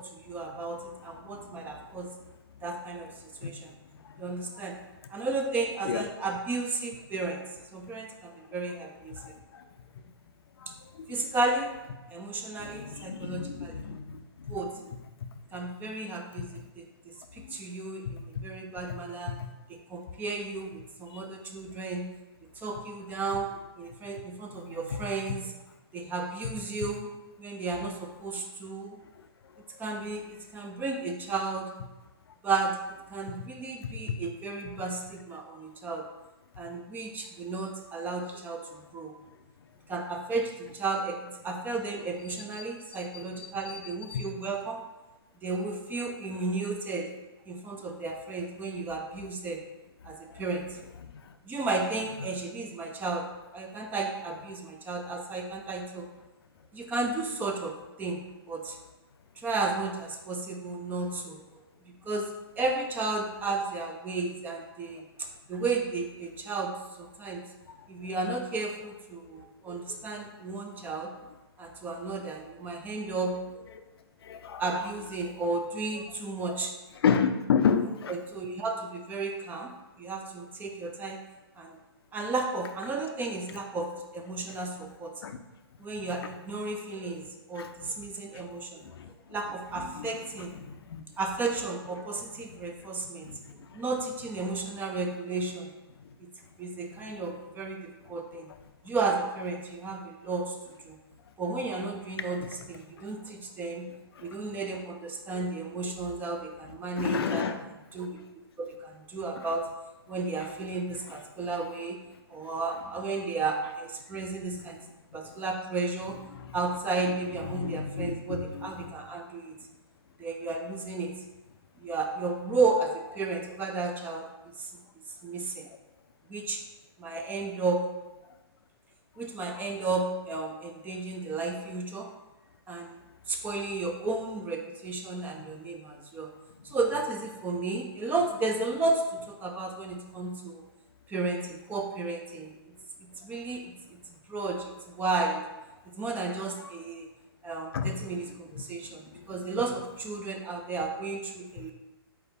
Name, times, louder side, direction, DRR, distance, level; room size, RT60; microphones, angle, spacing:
voice 1, 0.0-2.1 2.6-3.1 3.4-3.7 4.2-4.8 5.1-7.4 7.7-9.2 11.1-11.7 12.1-13.8 14.5-14.7 15.5-19.4 19.7-22.1 22.6-23.5 23.8-25.5 25.9-27.1 27.4-29.0 29.8-31.7 32.4-32.8 33.1-36.1 36.6-39.1 39.9-44.8 45.4-47.1 47.5-49.6 50.0-50.8 51.5-53.2 53.5-56.1 56.7-58.2 58.5-58.8 59.4-61.4 62.0-62.3 62.6-66.7 67.0-67.4 67.9-71.1 71.6-73.3 74.6-76.7 78.1-79.7 80.0-81.2 81.6-81.8 82.1-83.9 84.1-85.1 85.8-88.8 89.3-90.5 91.2-93.3 93.7-95.7 96.2-96.3 96.6-98.5 98.8-100.6 100.8-101.0 101.4-102.4 102.7-103.9 104.2-107.5 107.9-108.2 108.6-109.7 110.1-112.0 112.3-114.8 115.1-116.2 116.5-119.6 120.2-121.1 121.8-124.3 124.6-124.7 125.2-125.7 126.3-126.6 127.0-127.8 129.2-132.1 132.7-133.0 133.3-136.3 136.6-140.6 141.1-142.6 143.0-144.0 144.3-145.4 145.9-147.1 147.4-151.7, right 3 dB, 15° right, 3 dB, 0.4 m, -33 dB
voice 2, 12.6-14.2 25.0-25.1 43.1-43.2 43.7-44.2 74.3-74.6 77.0-78.1 85.2-85.4 87.6-87.7 89.8-90.1 90.5-90.6 90.9-91.0 93.3-93.4 102.4-102.5 107.0-107.6 109.4-109.5 116.4-116.5 117.5-118.7 146.6-146.7 147.7-147.9, left 6 dB, 70° left, 8 dB, 0.4 m, -30 dB
4.3 x 4.0 x 2.7 m, 1.1 s
hypercardioid pair, 125°, 13 cm